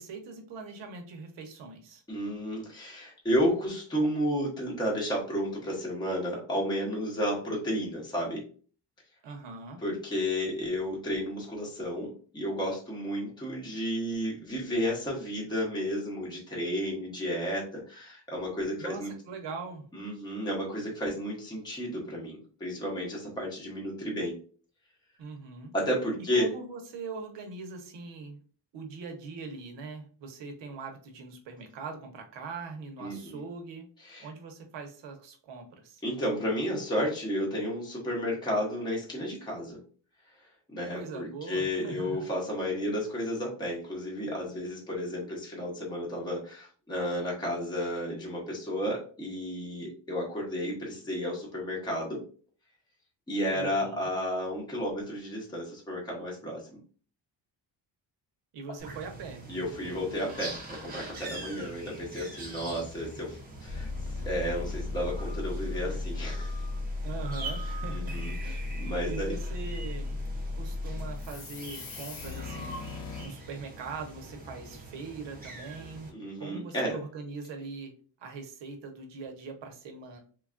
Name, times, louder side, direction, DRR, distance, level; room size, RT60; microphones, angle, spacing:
voice 1, 0.0-2.0 9.2-9.8 18.8-19.9 25.2-25.7 26.2-28.4 28.7-33.9 34.2-36.0 40.9-42.3 53.5-54.1 58.5-59.4 67.0-68.8 69.1-70.2 70.6-76.1 76.4-77.9 78.2-80.2, right 4 dB, 75° right, 4 dB, 0.9 m, -42 dB
voice 2, 2.1-8.4 9.8-19.1 19.9-24.4 25.7-26.5 33.0-33.4 34.1-34.3 36.0-39.8 40.7-52.2 53.3-56.8 59.5-63.9 64.2-66.6 67.9-69.3 76.1-77.0, equal, 10° left, -3 dB, 0.7 m, -32 dB
sound 1, 58.8-76.1, right 2 dB, 20° right, 0.6 m, -44 dB
sound 2, 63.7-73.3, left 2 dB, 50° left, 0.6 m, -35 dB
3.2 x 2.3 x 2.4 m, 0.42 s
cardioid pair, 150°, 43 cm